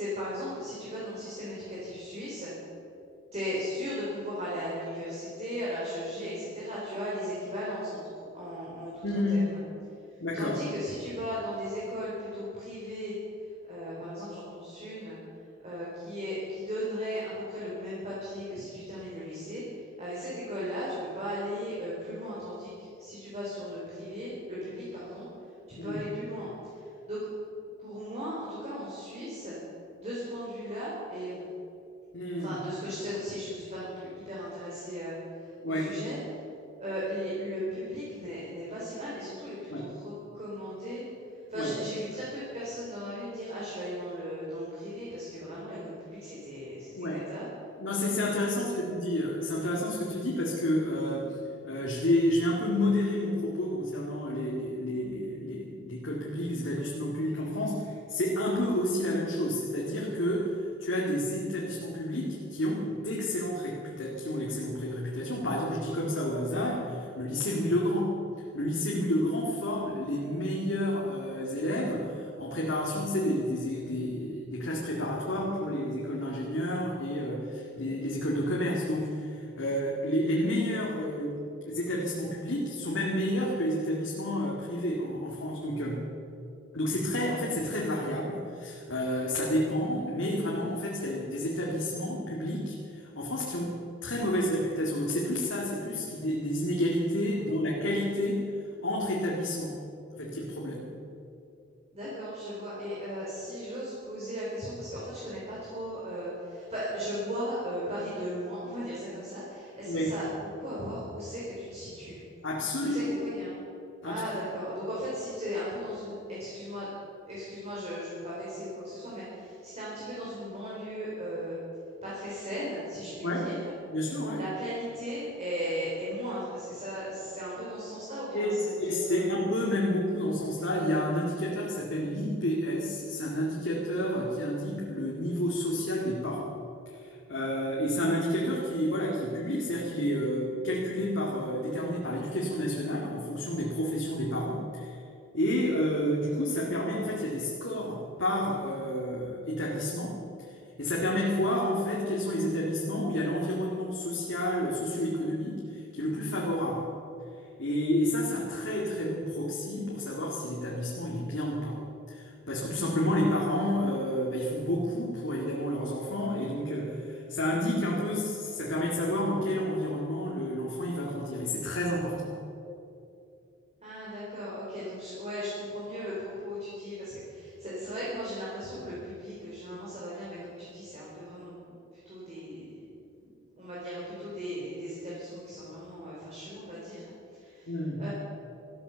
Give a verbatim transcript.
C'est par exemple, si tu vas dans le système éducatif suisse, tu es sûr de pouvoir aller à l'université, à la H E G, et cetera. Tu as les équivalences en, en, en tout en termes. Mmh. Tandis que si tu vas dans des écoles plutôt privées, euh, par exemple, j'en pense une, euh, qui, est, qui donnerait à peu près le même papier que si tu termines le lycée, avec cette école-là, tu ne peux pas aller euh, plus loin. Tandis que si tu vas sur le privé, le public, pardon, tu peux mmh. aller plus loin. Donc, pour moi, en tout cas en Suisse, de ce point de vue-là, et mmh. enfin, de ce que je sais aussi, je ne suis pas non plus hyper intéressée euh, ouais. au sujet, euh, les, le public n'est pas si mal, et surtout est plutôt ouais. recommandé. Enfin, ouais. j'ai vu très peu de personnes dans ma vie me dire « Ah, je suis allée dans le, dans le privé », parce que vraiment, le public, c'était ouais. cata. Non, c'est intéressant ce que tu dis, c'est intéressant ce que tu dis, parce que euh, euh, je, vais, je vais un peu modérer mon propos concernant les, les, les, les, les écoles publiques, les établissements publics en France. C'est un peu aussi la même chose, c'est-à-dire que tu as des établissements publics qui ont d'excellentes réputation, réputation. Par exemple, je dis comme ça au hasard, le lycée Louis-le-Grand. Le lycée Louis-le-Grand forme les meilleurs euh, élèves en préparation, tu sais, des, des, des, des classes préparatoires pour les, les écoles d'ingénieurs et euh, les, les écoles de commerce. Donc, euh, les, les meilleurs euh, les établissements publics sont même meilleurs que les établissements euh, privés en, en France. Donc, euh, donc c'est très, en fait, c'est très variable. Euh, ça dépend, mais vraiment, en fait, il y a des établissements publics en France qui ont très mauvaise réputation. Donc c'est plus ça, c'est plus des, des inégalités dans la qualité entre établissements, en fait, qui est le problème. D'accord, je vois. Et euh, si j'ose poser la question, parce qu'en fait, je ne connais pas trop, euh, enfin, je vois euh, Paris de loin, on va dire ça comme ça. Est-ce que ça a beaucoup à voir où c'est que tu te situes? Absolument. C'est moyen. Ah, d'accord. Donc en fait, si tu es un peu dans une. Excuse-moi, excuse-moi, je ne veux pas vexer quoi que ce soit, mais si tu es un petit peu dans une banlieue euh, pas très saine, si je puis ouais, dire, bien sûr, ouais. la planité est, est moindre. Est-ce que c'est un peu dans ce sens-là? C'est un peu, même beaucoup dans ce sens-là. Il y a un indicateur qui s'appelle l'I P S. C'est un indicateur qui indique le niveau social des parents. Euh, et c'est un indicateur qui, voilà, qui est public, c'est-à-dire qu'il est euh, calculé par, euh, déterminé par l'éducation nationale en fonction des professions des parents. Et euh, du coup, ça permet, en fait, il y a des scores par euh, établissement, et ça permet de voir, en fait, quels sont les établissements où il y a l'environnement social, socio-économique qui est le plus favorable. Et, et ça, c'est un très, très bon proxy pour savoir si l'établissement est bien ou pas. Parce que tout simplement, les parents, euh, bah, ils font beaucoup pour, évidemment, leurs enfants, et donc, euh, ça indique un peu, ça permet de savoir dans quel environnement l'enfant il va grandir, et c'est très important. Ouais, je comprends mieux le propos que tu dis, parce que c'est vrai que moi j'ai l'impression que le public, généralement ça va bien, mais comme tu dis, c'est un peu vraiment plutôt des, on va dire plutôt des, des établissements qui sont vraiment, enfin, chelous, on va dire. Mmh. Euh,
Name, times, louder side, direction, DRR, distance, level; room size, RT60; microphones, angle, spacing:
voice 1, 0.0-2.5 3.3-9.0 9.3-9.6 10.3-13.1 13.6-15.2 15.6-25.3 25.7-27.2 27.8-29.6 29.9-31.5 32.4-36.2 36.8-41.0 41.3-47.5 48.4-48.8 97.4-97.7 101.9-110.2 110.6-112.2 112.8-113.5 114.0-116.9 117.3-121.6 122.0-123.7 124.3-129.3 173.8-181.7 182.1-182.8 183.6-187.7 188.0-188.1, equal, 35° right, -7 dB, 3.8 m, -37 dB
voice 2, 9.0-9.5 10.2-10.5 25.8-26.0 32.1-32.6 35.6-36.0 39.7-39.9 41.6-41.7 46.9-47.2 47.8-51.4 51.6-68.2 68.5-81.4 81.7-86.0 86.7-93.8 94.0-98.4 98.8-99.8 100.1-100.9 109.9-110.1 112.4-113.2 114.0-114.2 123.2-123.5 123.9-124.4 128.3-136.5 136.9-145.0 145.3-150.2 150.8-156.9 157.6-161.8 162.1-172.3 187.7-188.0, left 1 dB, 80° left, -4 dB, 2.1 m, -30 dB
14.0 x 13.5 x 7.0 m, 2.6 s
head